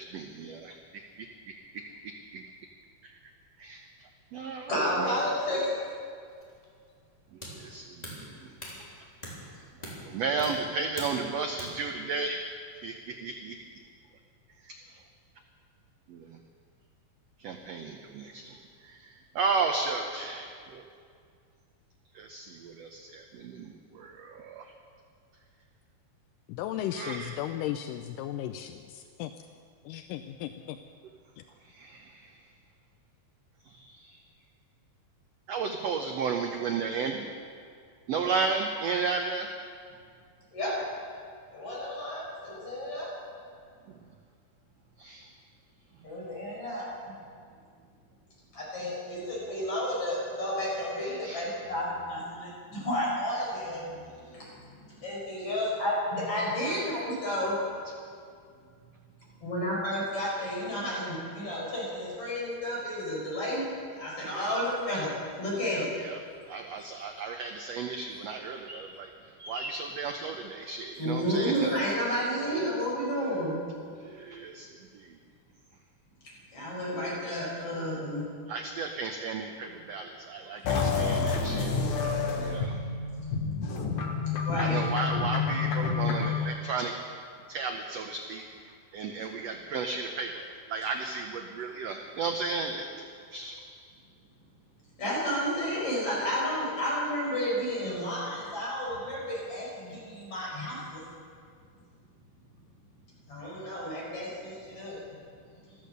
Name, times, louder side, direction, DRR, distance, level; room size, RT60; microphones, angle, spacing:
voice 1, 0.0-1.5 2.0-2.4 3.0-3.1 3.6-3.9 4.3-5.4 7.3-8.5 10.1-12.4 12.8-13.6 14.6-14.8 16.1-16.4 17.4-18.6 18.8-19.1 19.3-20.8 22.1-24.6 26.9-27.4 31.6-32.4 33.6-34.2 35.5-37.3 38.1-39.5 45.0-45.3 51.2-51.5 56.6-56.7 64.3-64.5 65.7-66.2 66.5-69.1 69.4-71.7 72.4-72.6 73.9-75.2 77.8-77.9 78.5-81.7 82.4-82.8 84.6-87.0 87.5-88.4 88.9-93.0 93.3-93.5, right 4 dB, 75° right, 4 dB, 1.5 m, -34 dB
voice 2, 4.7-5.8 40.5-40.8 41.5-43.1 46.0-47.1 48.5-57.6 59.4-63.6 64.0-65.9 71.0-73.6 76.5-78.2 84.4-84.8 95.0-101.0 103.3-105.0, equal, 40° left, -5 dB, 6.5 m, -31 dB
sound 1, 6.3-11.6, equal, 10° left, 3.3 m, -44 dB
voice 3, 26.5-29.3 29.9-30.8, left 11 dB, 80° left, 8 dB, 2.1 m, -35 dB
sound 2, 80.6-86.4, left 5 dB, 65° left, 2.5 m, -29 dB
15.0 x 13.5 x 6.7 m, 2.2 s
omnidirectional pair, 3.9 m